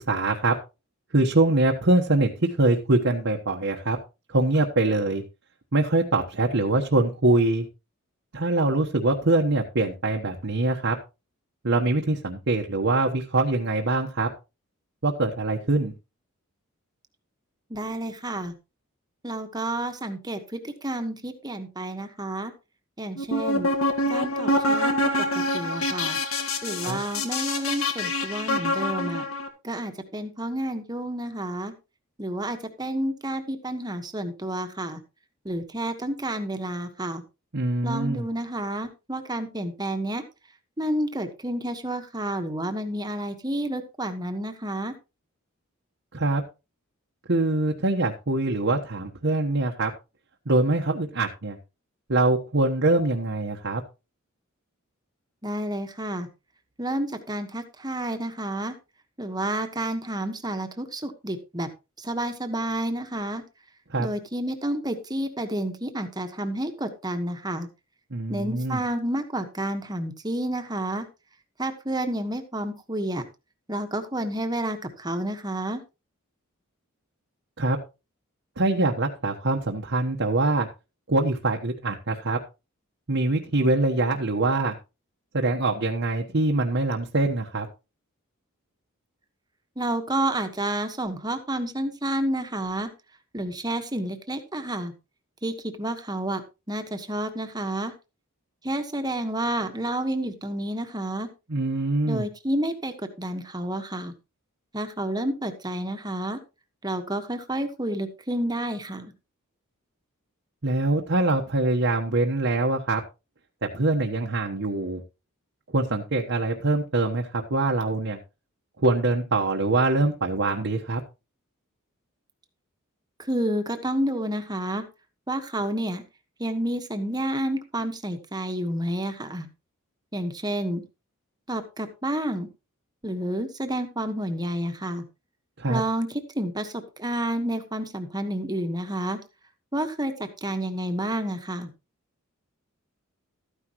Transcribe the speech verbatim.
ษาครับคือช่วงเนี้ยเพื่อนสนิทที่เคยคุยกันบ่อยๆอะครับเขาเงียบไปเลยไม่ค่อยตอบแชทหรือว่าชวนคุยถ้าเรารู้สึกว่าเพื่อนเนี่ยเปลี่ยนไปแบบนี้อะครับเรามีวิธีสังเกตหรือว่าวิเคราะห์ยังไงบ้างครับว่าเกิดอะไรขึ้นได้เลยค่ะ เราก็สังเกตพฤติกรรมที่เปลี่ยนไปนะคะ อย่างเช่นการตอบช้าผิดปกติอะค่ะหรือว่าไม่เล่าเรื่องส่วนตัวเหมือนเดิมอะก็อาจจะเป็นเพราะงานยุ่งนะคะ หรือว่าอาจจะเป็นการมีปัญหาส่วนตัวค่ะ หรือแค่ต้องการเวลาค่ะ อืลองดูมนะคะว่าการเปลี่ยนแปลงเนี้ยมันเกิดขึ้นแค่ชั่วคราวหรือว่ามันมีอะไรที่ลึกกว่านั้นนะคะ ครับคือถ้าอยากคุยหรือว่าถามเพื่อนเนี่ยครับโดยไม่ให้เขาอึดอัดเนี่ยเราควรเริ่มยังไงอะครับได้เลยค่ะเริ่มจากการทักทายนะคะหรือว่าการถามสารทุกข์สุขดิบแบบสบายๆนะคะโดยครับที่ไม่ต้องไปจี้ประเด็นที่อาจจะทำให้กดดันนะคะอืเน้นฟังม มากกว่าการถามจี้นะคะถ้าเพื่อนยังไม่พร้อมคุยอ่ะเราก็ควรให้เวลากับเขานะคะ ครับถ้าอยากรักษาความสัมพันธ์แต่ว่ากลัวอีกฝ่ายอึดอัดนะครับมีวิธีเว้นระยะหรือว่าแสดงออกยังไงที่มันไม่ล้ำเส้นนะครับเราก็อาจจะส่งข้อความสั้นๆนะคะหรือแชร์สิ่งเล็กๆอะค่ะที่คิดว่าเขาอะน่าจะชอบนะคะแค่แสดงว่าเรายังอยู่ตรงนี้นะคะอืมโดยที่ไม่ไปกดดันเขาอะค่ะถ้าเขาเริ่มเปิดใจนะคะเราก็ค่อยๆคุยลึกขึ้นได้ค่ะ แล้วถ้าเราพยายามเว้นแล้วอะครับแต่เพื่อนเนี่ยยังห่างอยู่ควรสังเกตอะไรเพิ่มเติมไหมครับว่าเราเนี่ยควรเดินต่อหรือว่าเริ่มปล่อยวางดีครับคือก็ต้องดูนะคะว่าเขาเนี่ยยังมีสัญญาณความใส่ใจอยู่ไหมอะค่ะอย่างเช่นตอบกลับบ้างหรือแสดงความห่วงใยอะค่ะลองครับคิดถึงประสบการณ์ในความสัมพันธ์อื่นๆนะคะว่าเคยจัดการยังไงบ้างอะค่ะ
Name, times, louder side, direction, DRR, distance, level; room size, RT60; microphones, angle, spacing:
voice 1, 0.1-0.6 1.1-4.0 4.3-5.2 5.7-7.7 8.3-11.0 11.6-14.3 15.0-15.9 26.8-27.0 37.5-38.3 46.1-46.4 47.3-49.9 50.5-51.6 52.1-53.8 63.9-64.1 68.1-68.8 77.6-77.8 78.6-80.7 81.1-82.4 83.1-84.7 85.3-87.7 101.5-102.2 110.6-113.0 113.6-115.0 115.7-118.2 118.8-121.0 135.6-135.8, right 2 dB, 60° right, 1 dB, 1.2 m, -23 dB
voice 2, 17.7-18.5 19.2-22.5 23.0-23.7 24.1-25.0 25.3-26.2 26.6-29.3 29.6-31.7 32.2-35.0 35.4-37.2 37.8-40.2 40.8-44.9 55.4-56.3 56.8-58.7 59.2-61.7 62.0-63.4 64.0-67.7 68.3-71.1 71.6-73.2 73.7-75.8 89.8-92.9 93.3-94.9 95.4-96.4 96.7-97.9 98.6-101.3 102.0-104.1 104.7-106.4 106.8-109.1 123.2-124.8 125.3-126.0 126.4-129.5 130.1-130.8 131.5-132.5 133.0-135.0 135.7-136.1 136.3-139.2 139.7-141.7, right 1 dB, 20° right, 7 dB, 1.4 m, -30 dB
sound 1, 23.2-29.5, left 1 dB, 75° left, 1.7 m, -26 dB
13.5 x 9.9 x 3.1 m, 0.28 s
head